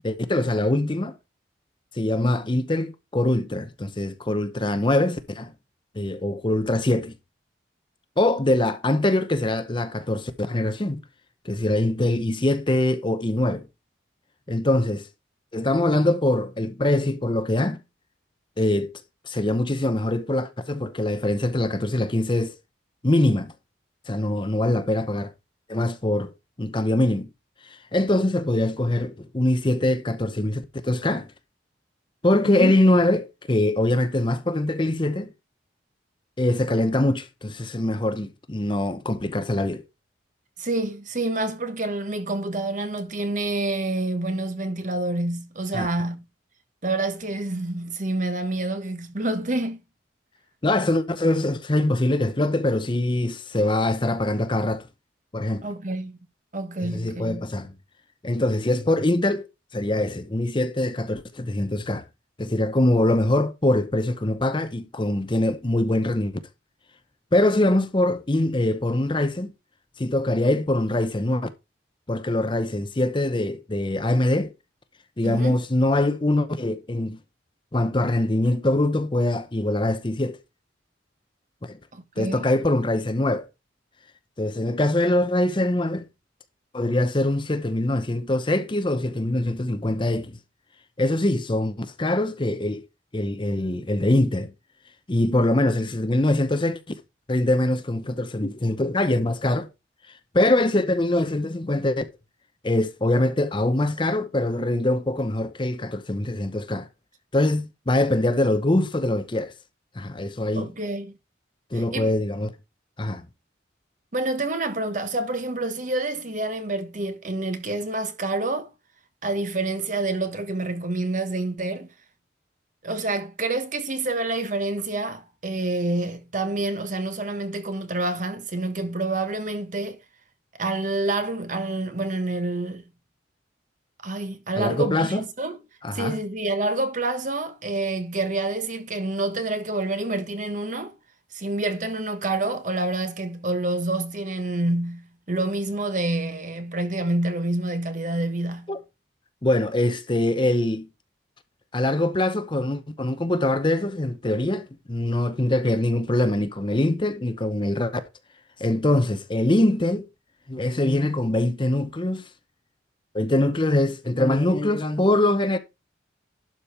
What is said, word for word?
de Intel, o sea, la última, se llama Intel Core Ultra. Entonces, Core Ultra nueve será, eh, o Core Ultra siete. O de la anterior, que será la catorce generación, que será Intel i siete o i nueve. Entonces, estamos hablando por el precio y por lo que da. eh, Sería muchísimo mejor ir por la catorce porque la diferencia entre la catorce y la quince es mínima. O sea, no, no vale la pena pagar además por un cambio mínimo. Entonces se podría escoger un i siete catorce mil setecientos K porque el i nueve, que obviamente es más potente que el i siete, eh, se calienta mucho. Entonces es mejor no complicarse la vida. Sí, sí, más porque el- mi computadora no tiene buenos ventiladores. O Ah, sea, la verdad es que sí me da miedo que explote. no, eso no eso es, eso es imposible que explote, pero sí se va a estar apagando a cada rato, por ejemplo. Ok, ok, Eso sí ok. puede pasar. Entonces, si es por Intel, sería ese, un i siete catorce mil setecientos K, que sería como lo mejor por el precio que uno paga y con, tiene muy buen rendimiento. Pero si vamos por, in- eh, por un Ryzen, sí tocaría ir por un Ryzen nueve, porque los Ryzen siete de, de A M D, Ujú. digamos, no hay uno que en cuanto a rendimiento bruto pueda igualar a este i siete. Bueno, Ok. entonces toca ir por un Ryzen nueve. Entonces, en el caso de los Ryzen nueve, podría ser un siete mil novecientos x o siete mil novecientos cincuenta x. Eso sí, son más caros que el, el, el, el de Intel. Y por lo menos el siete mil novecientos x rinde menos que un catorce mil setecientos K y es más caro. Pero el siete mil novecientos cincuenta es obviamente aún más caro, pero rinde un poco mejor que el catorce mil setecientos K. Entonces va a depender de los gustos, de lo que quieras. Ajá, eso ahí Ok. tú lo puedes, Y digamos. Ajá. bueno, tengo una pregunta. O sea, por ejemplo, si yo decidiera invertir en el que es más caro, a diferencia del otro que me recomiendas de Intel, o sea, ¿crees que sí se ve la diferencia eh, también? O sea, no solamente cómo trabajan, sino que probablemente a largo, al, bueno, en el, ay, a A largo largo plazo. plazo, sí, sí, Ajá. sí, a largo plazo eh, querría decir que no tendré que volver a invertir en uno si invierto en uno caro, o la verdad es que o los dos tienen lo mismo de, prácticamente lo mismo de calidad de vida. Bueno, este, el, a largo plazo con un, con un computador de esos, en teoría, no tendría que haber ningún problema ni con el Intel ni con el Ryzen. Entonces, el Intel, ese viene con veinte núcleos. veinte núcleos es, entre más núcleos, por lo general,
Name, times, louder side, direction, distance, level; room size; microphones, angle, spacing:
voice 1, 0.0-1.2 1.9-5.5 5.9-7.1 8.2-11.0 11.4-13.7 14.5-15.1 15.5-17.8 18.6-18.9 19.2-22.5 23.0-23.5 24.1-25.3 25.7-26.3 26.6-27.3 27.6-31.3 32.2-35.3 36.4-39.8 45.7-45.9 50.6-54.9 55.3-55.6 56.8-57.7 58.2-59.4 59.7-62.1 62.4-66.4 67.3-69.5 70.0-71.5 72.1-74.5 75.2-77.2 77.7-80.4 81.7-81.8 82.2-83.5 84.4-86.0 86.7-90.4 91.0-92.8 93.1-94.5 95.1-96.8 97.3-99.7 100.3-102.0 102.6-106.9 107.3-109.5 110.0-110.7 111.7-112.5 113.0-113.3 134.6-135.2 135.8-136.2 148.7-148.8 149.4-150.9 151.7-158.0 158.6-160.0 160.5-162.3 163.1-165.6, left 1 dB, 25° left, 0.8 m, -23 dB
voice 2, 40.6-46.2 46.8-49.8 55.6-56.2 56.5-57.5 75.2-75.6 81.9-82.5 110.6-111.1 111.7-112.1 114.1-118.7 119.2-121.9 122.8-130.0 130.6-132.8 134.0-135.6 135.9-140.9 141.3-148.7, right 2 dB, 40° right, 1.3 m, -27 dB
11.5 x 5.3 x 4.4 m
head